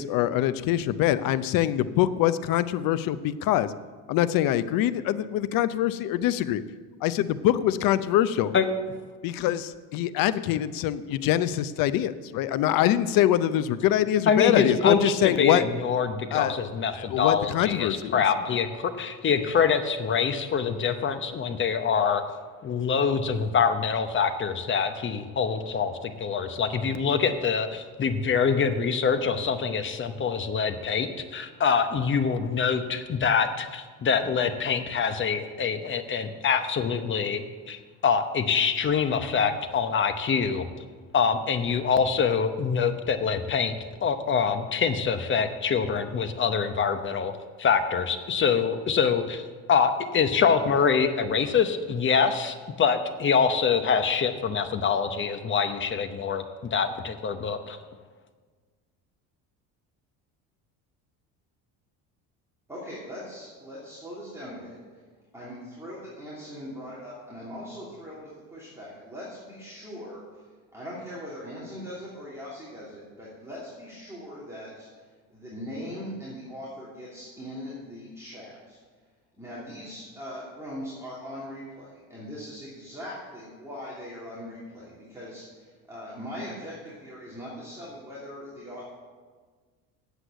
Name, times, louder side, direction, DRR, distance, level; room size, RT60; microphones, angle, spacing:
voice 1, 0.0-3.7 4.1-6.6 7.0-8.5 9.2-15.7 16.3-16.7 17.0-18.2, left 12 dB, 60° left, 14 dB, 0.6 m, -24 dB
voice 2, 14.3-22.2 22.6-40.6 41.1-47.3 47.6-57.8, left 6 dB, 30° left, 9 dB, 0.8 m, -25 dB
voice 3, 62.7-65.0 65.3-70.5 70.7-78.8 79.4-88.9, equal, 5° right, -8 dB, 2.9 m, -40 dB
8.1 x 8.1 x 8.0 m, 1.5 s
cardioid pair, 115°, 38 cm